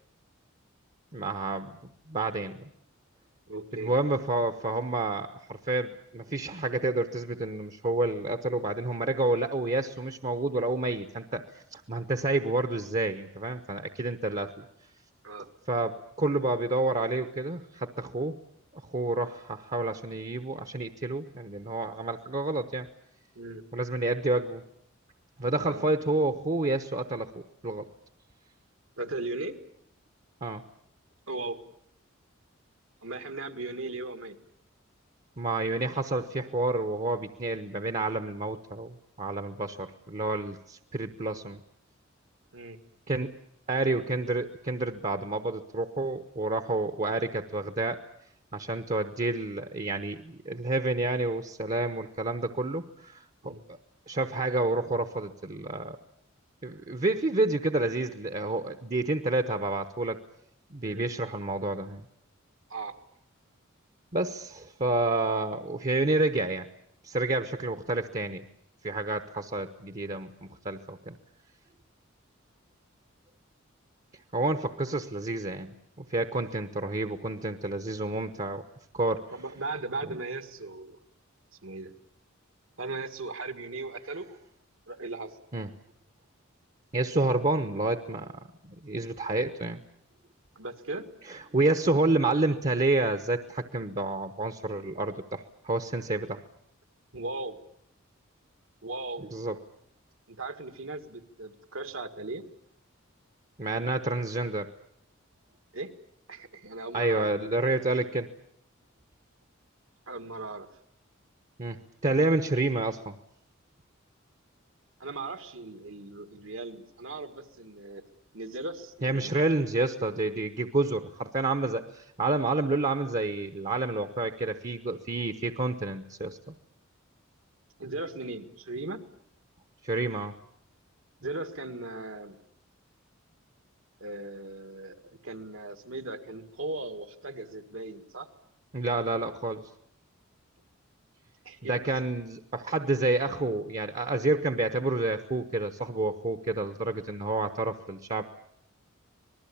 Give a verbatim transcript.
مع بعدين. اوكي. المهم ف- فهم حرفيا مفيش حاجه تقدر تثبت انه مش هو اللي قتله. وبعدين هم رجعوا لقوا ياسو مش موجود ولقوه ميت. فانت ما انت سايبه برضه ازاي؟ انت فاهم؟ فاكيد انت اللي قتله. اه. فكله بقى بيدور عليه وكده، حتى اخوه. اخوه راح حاول عشان يجيبه عشان يقتله، يعني لان هو عمل حاجه غلط يعني، مم. ولازم يأدي واجبه. فدخل اه. فايت هو واخوه، ياسو قتل اخوه بالغلط. قتل يوني؟ اه. واو. اما احنا بنلعب بيوني ليه هو ميت؟ ما يوني حصل فيه حوار وهو بيتنقل ما بين عالم الموتى وعالم البشر، اللي هو السبيريت بلاسم. مم. كان آري وكندر كندرد بعد ما قبضت روحه وراحوا، وآري كانت واخداه عشان توديه ال- يعني الهيفن يعني، والسلام والكلام ده كله. مم. شاف حاجة وروحه رفضت ال... في في فيديو كده لذيذ، ل- هو دقيقتين تلاتة هبعتهولك، بي- مم. بيشرح الموضوع ده يعني. اه. بس ف وفي عيوني رجع يعني، بس رجع بشكل مختلف تاني، في حاجات حصلت جديدة مختلفة وكده. عموما فالقصص لذيذة يعني، وفيها كونتنت رهيب وكونتنت لذيذ وممتع وأفكار. طب بعد بعد ما ياسو، اسمه ايه ده؟ بعد ما ياسو حارب يوني وقتله، راح ايه اللي حصل؟ مم. ياسو هربان لغاية ما يثبت حقيقته يعني. بس كده؟ وياسو هو اللي معلم تالية ازاي تتحكم بع- بعنصر الأرض بتاعها، هو السensei بتاعها. واو. واو. بالظبط. انت عارف ان في ناس بت... بتكرش على تاليه؟ مع إنها ترانسجندر. ايه؟ انا اول مره أيوة اعرف. الريت اتقالت كده. اول مره اعرف. مم. تالية من شريمة أصلا. انا ما اعرفش ال- ال- الريالز، انا اعرف بس ان ان زيروس هي مش ال... ريلمز يا اسطى، دي, دي, دي جزر حرفيا، عامله زي عالم عالم لول، عامل زي العالم الواقعي كده، في ج- في في كونتيننتس يا اسطى. زيروس منين؟ شريمه؟ شريمه. زيروس كان آه، آه، كان اسمه ايه ده؟ كان قوة واحتجزت باين صح؟ لا لا لا خالص. يا ده ابني س- كان حد زي اخوه يعني، ازير كان بيعتبره زي اخوه كده، صاحبه واخوه كده، لدرجه ان هو اعترف للشعب.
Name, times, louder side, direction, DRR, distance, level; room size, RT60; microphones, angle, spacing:
voice 1, 1.1-1.8 2.1-2.7 3.7-14.6 15.7-18.4 18.8-22.9 23.7-24.6 25.4-27.3 27.6-27.9 30.4-30.6 35.4-41.6 43.1-43.3 43.7-48.0 48.5-53.8 54.1-56.0 56.6-60.2 60.7-62.0 64.1-66.7 67.0-68.4 68.8-71.1 74.3-75.7 76.0-78.6 78.9-79.3 80.0-80.1 85.5-85.7 86.9-88.3 88.6-89.8 91.3-96.4 99.3-99.6 103.6-104.7 106.9-108.3 111.6-113.1 119.0-126.5 129.8-130.4 138.7-139.7 141.6-148.2, right 2 dB, 35° right, 8 dB, 1.0 m, -29 dB
voice 2, 3.5-3.9 14.3-14.5 15.2-15.5 23.4-23.6 25.7-25.9 29.0-29.5 31.3-31.6 33.0-34.4 42.5-42.8 53.4-53.6 60.9-61.1 62.7-62.9 79.3-81.0 81.6-81.9 82.8-84.3 84.9-85.4 90.6-91.1 97.1-97.6 98.8-99.3 100.3-102.4 105.7-105.9 106.3-107.3 110.1-110.7 115.0-118.0 118.3-119.4 127.8-129.0 131.2-132.4 134.0-138.3 141.4-142.1, right 2 dB, 75° right, 8 dB, 2.0 m, -37 dB
26.0 x 20.0 x 8.7 m, 0.73 s
head